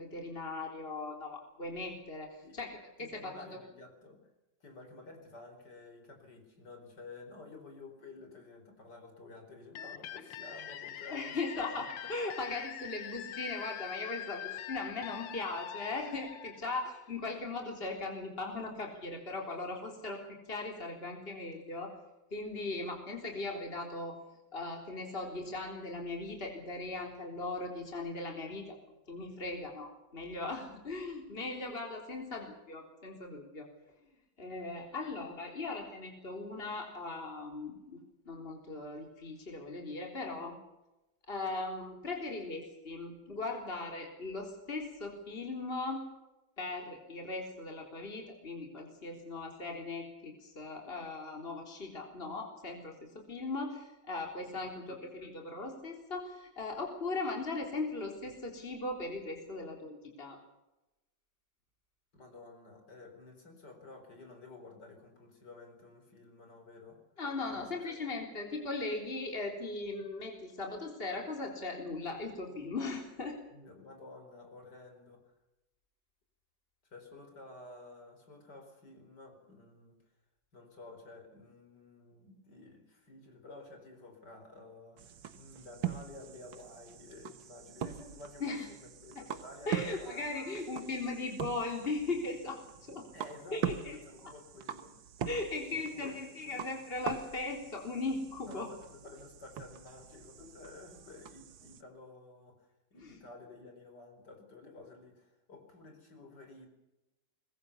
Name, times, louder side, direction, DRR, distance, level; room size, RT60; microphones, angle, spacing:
voice 1, 0.0-3.6 11.1-20.2 20.5-22.0 22.3-24.2 24.5-28.8 29.1-33.7 34.4-38.0 38.3-40.6 41.3-46.1 46.6-60.4 67.2-73.4 88.4-88.7 89.2-89.3 89.7-93.0 93.5-94.0 95.3-98.7 103.0-103.1, left 3 dB, 30° left, 1 dB, 4.1 m, -39 dB
voice 2, 3.0-4.3 4.6-11.9 12.5-12.6 54.6-55.0 62.1-67.0 67.5-68.0 73.5-75.2 76.9-80.0 80.5-90.2 90.8-91.0 93.1-95.1 95.7-96.6 98.4-106.7, left 2 dB, 60° left, 5 dB, 5.3 m, -52 dB
sound 1, 9.7-17.3, left 10 dB, 80° left, 1.7 m, -44 dB
sound 2, 85.0-101.8, right 9 dB, 85° right, 2.1 m, -43 dB
24.5 x 21.5 x 7.0 m, 0.98 s
omnidirectional pair, 2.1 m